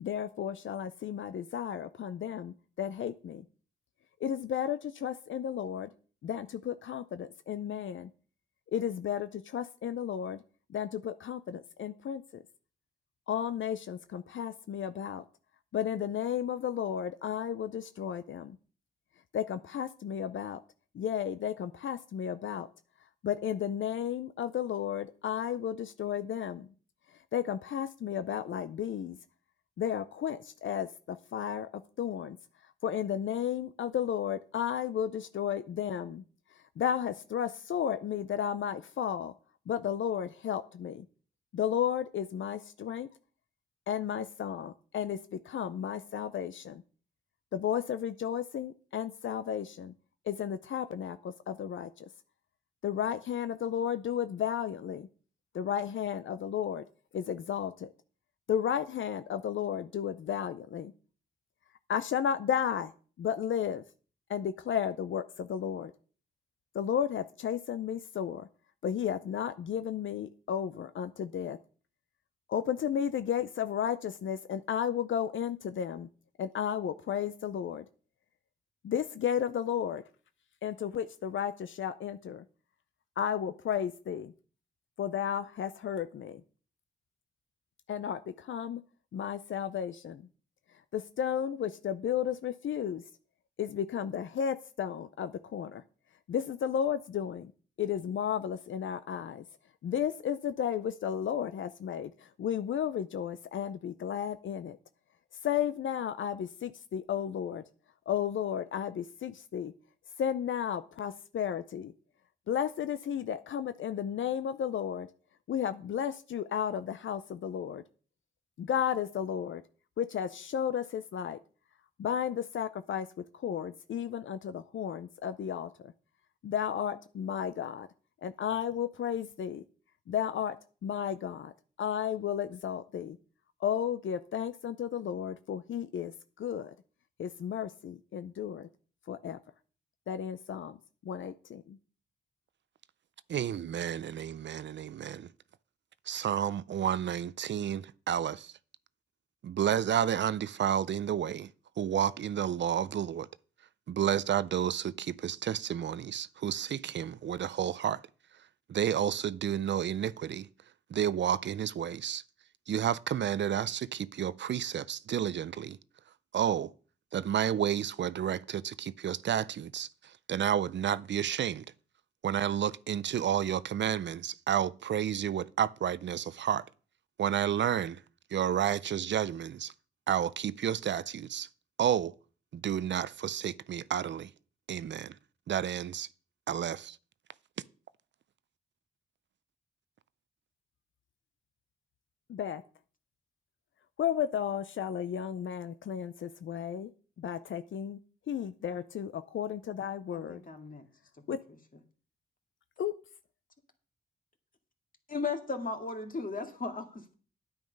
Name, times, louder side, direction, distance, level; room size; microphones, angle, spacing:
voice 1, 0.0-3.4 4.2-5.9 6.2-8.1 8.7-10.4 10.7-12.4 13.3-15.2 15.7-18.6 19.3-20.6 20.9-22.7 23.2-26.7 27.1-29.2 29.8-32.4 32.8-36.2 36.5-39.3 39.7-41.1 41.5-43.1 43.9-46.8 47.5-49.9 50.3-52.1 52.8-55.1 55.5-56.8 57.1-57.9 58.5-60.9 61.9-62.9 63.2-63.8 64.3-65.9 66.7-68.5 68.8-71.6 72.5-76.1 76.4-77.9 78.8-80.0 80.6-82.4 83.2-84.3 85.0-86.4 87.9-88.8 89.1-90.3 90.9-93.0 93.6-95.8 96.3-97.5 97.8-99.4 99.8-104.8 105.4-107.6 108.1-109.7 110.2-111.9 112.5-115.1 115.5-117.8 118.6-119.6 120.0-121.4 122.0-125.9 126.4-127.9 128.2-129.6 130.1-130.6 130.8-131.5 131.8-133.2 133.6-136.7 137.2-138.7 139.1-139.4 140.1-141.8 192.3-192.6 194.0-196.9 197.2-198.0 198.3-200.4 201.3-201.4 202.8-202.9, left 9 dB, 75° left, 0.5 m, -33 dB
voice 2, 143.3-145.3 146.1-148.5 149.4-151.5 151.8-153.3 153.9-158.0 158.7-160.5 160.9-162.2 162.7-165.8 166.3-166.7 167.1-169.9 170.3-171.7 172.2-176.7 177.2-178.0 178.3-179.7 180.1-181.5 181.8-182.1 182.5-184.3 184.7-185.1 185.5-186.1 186.5-187.0, right 9 dB, 65° right, 0.4 m, -31 dB
voice 3, 200.3-200.9 205.1-207.1, left 4 dB, 45° left, 2.2 m, -36 dB
9.4 x 8.9 x 5.3 m
cardioid pair, 60°, 20 cm